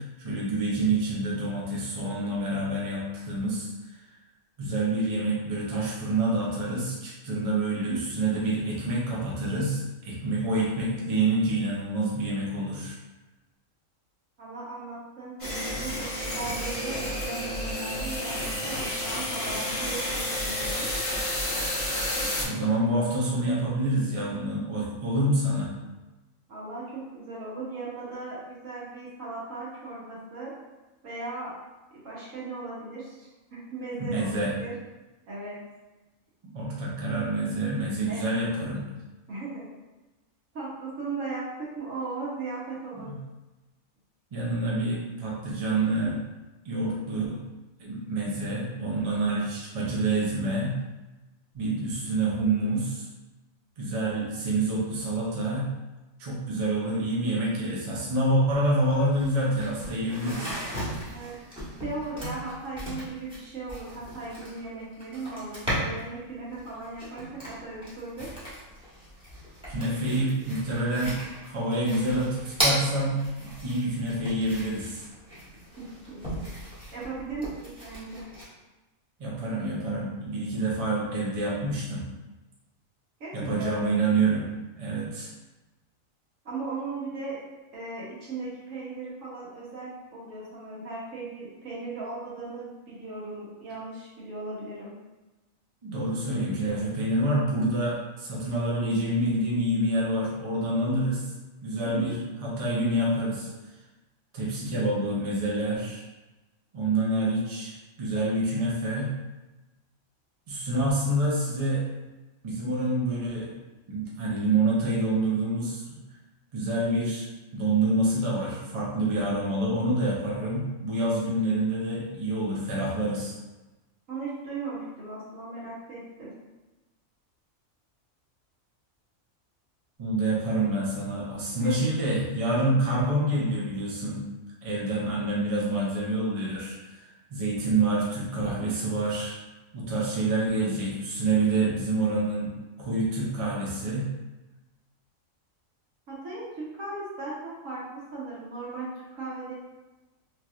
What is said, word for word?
Şöyle güvecin içinde domates, soğanla beraber yaptığımız güzel bir yemek. Böyle taş fırına da atarız. Çıktığında böyle üstüne de bir ekmek kapatırız. Ekmek, o ekmek değinince inanılmaz bir yemek olur. Ama anlattığın O zaman bu hafta sonu yapabiliriz ya bunu. O- Olur mu sana? Allah çok güzel olur. Yanına da güzel bir salata çorbası veya başka ne olabilir? Meze Meze. olabilir. Evet. Ortak karar meze. Meze güzel Evet. yaparım. Tatlısını da yaptık mı? Oo, ziyafet olur. Yanına bir patlıcanlı, yoğurtlu meze. Ondan hariç acılı ezme. Bir üstüne hummus. Güzel semizotlu salata. Çok güzel olur. İyi bir yemek yeriz. Aslında bu aralar havalar da güzel. Terasta yiyebiliriz. Evet. Şey olur ya, Hatay günü gibi bir şey olur. Hatay günü yemekleri mi olur? Böyle künefe falan yaparsak Hatay usulü. Künefeyi muhtemelen havaya güzel atıp tutarsan iyi bir künefe yiyebiliriz. Yapabilir misin sence? Yaparım yaparım. Bir iki defa evde yapmıştım. Gerçekten Yapacağıma mi? inanıyorum. Evet. Ama onun bir de e, içindeki peyniri falan özel oluyor sanırım. Her peynir, peynirli olmadığını biliyorum. Yanlış biliyor olabilirim. Doğru söylüyor. Künefe peynir var. Burada satın alabileceğim bildiğim iyi bir yer var. Oradan alırız. Hı Güzel hı. bir Hatay günü yaparız. Tepsi kebabı, mezeler. Ondan hariç güzel bir künefe. Üstüne aslında size bizim oranın böyle hani limonatayı dondurduğumuz güzel bir dondurması da var. Farklı bir aromalı. Onu da yaparım. Bu yaz günlerinde de iyi olur. Ferahlarız. Onu hiç duymamıştım aslında. Merak da ettim. Bunu da yaparım ben sana. Aslında şey de yarın kargom geliyor biliyorsun. Evden annem biraz malzeme yolluyor. Zeytin var, Türk kahvesi var. Bu tarz şeyler gelecek. Üstüne bir de bizim oranın koyu Türk kahvesi. Hatay'ın Türk kahvesi zaten farklı sanırım. Normal Türk kahveleri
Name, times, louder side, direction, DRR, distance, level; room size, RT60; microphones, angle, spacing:
voice 1, 0.0-4.0 4.6-13.0 22.4-25.7 34.0-34.5 36.5-38.8 42.9-43.1 44.3-46.2 46.6-47.4 47.8-50.7 51.5-53.1 53.8-55.7 56.2-60.5 69.7-75.1 79.2-82.1 83.3-84.5 84.8-85.3 95.8-101.3 101.6-103.5 104.3-106.0 106.7-109.1 110.5-111.8 112.4-113.5 113.9-116.0 116.5-117.3 117.5-123.3 130.0-134.2 134.6-137.0 137.3-139.4 139.7-144.1, right 2 dB, 35° right, -5 dB, 0.6 m, -27 dB
voice 2, 14.4-18.4 18.6-20.9 26.5-30.5 31.0-31.5 31.9-34.7 35.3-35.6 38.1-38.2 39.3-39.7 40.5-43.1 61.1-61.3 61.8-68.3 75.8-76.3 76.9-78.2 83.2-83.9 86.4-87.4 87.7-94.9 101.8-102.1 124.1-126.3 131.6-131.7 146.1-149.5, right 3 dB, 75° right, -6 dB, 1.3 m, -37 dB
sound 1, 15.4-22.4, left 1 dB, 35° left, 0.6 m, -30 dB
sound 2, 58.7-58.8 59.0-66.1 66.5-78.4, equal, 5° right, 0.9 m, -36 dB
3.1 x 2.8 x 2.4 m, 1.1 s
omnidirectional pair, 1.4 m